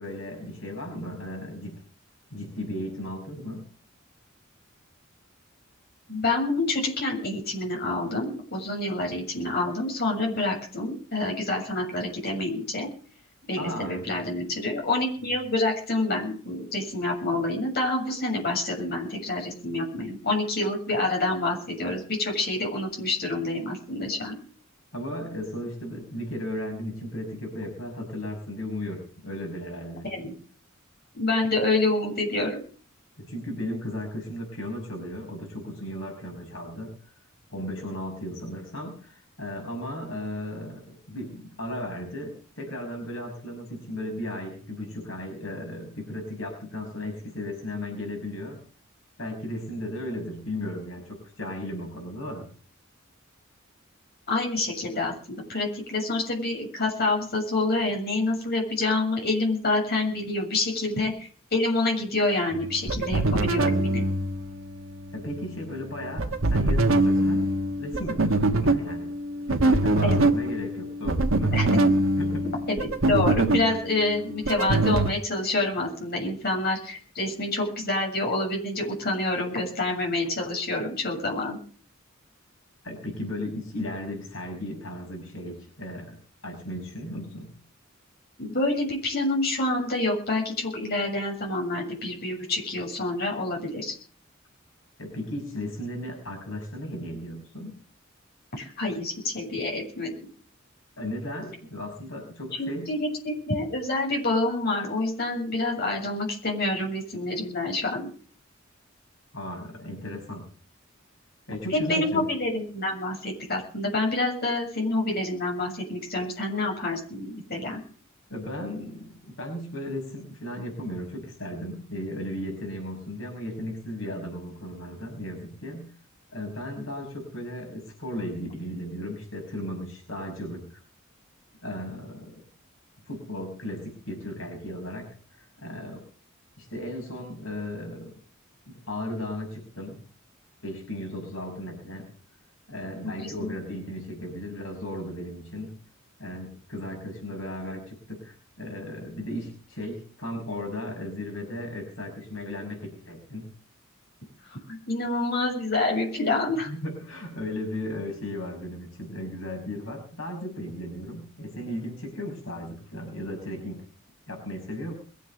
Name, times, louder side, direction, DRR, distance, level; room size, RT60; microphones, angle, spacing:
voice 1, 0.0-1.8 2.3-3.6 13.6-14.2 24.9-30.1 33.2-36.9 37.5-48.6 49.2-52.5 65.1-69.1 69.5-71.6 72.2-72.6 82.8-86.2 86.4-87.5 95.0-97.7 101.0-102.9 109.3-110.4 111.5-112.3 118.3-126.0 126.3-130.8 131.6-132.4 133.1-136.0 136.6-138.1 138.7-140.0 140.6-142.1 142.7-145.8 146.2-153.5 156.6-163.8 164.3-164.9, left 1 dB, 80° left, 1 dB, 5.9 m, -35 dB
voice 2, 6.1-12.9 13.5-24.4 30.0-30.3 31.1-32.6 54.3-64.1 70.0-70.3 71.5-71.8 72.7-81.6 88.4-93.9 98.6-100.1 102.5-108.1 111.7-117.8 143.2-143.5 154.4-156.7, left 2 dB, 50° left, 1 dB, 7.2 m, -27 dB
sound 1, 62.5-75.1, right 2 dB, 85° right, 1.4 m, -24 dB
22.5 x 8.4 x 6.9 m, 0.43 s
head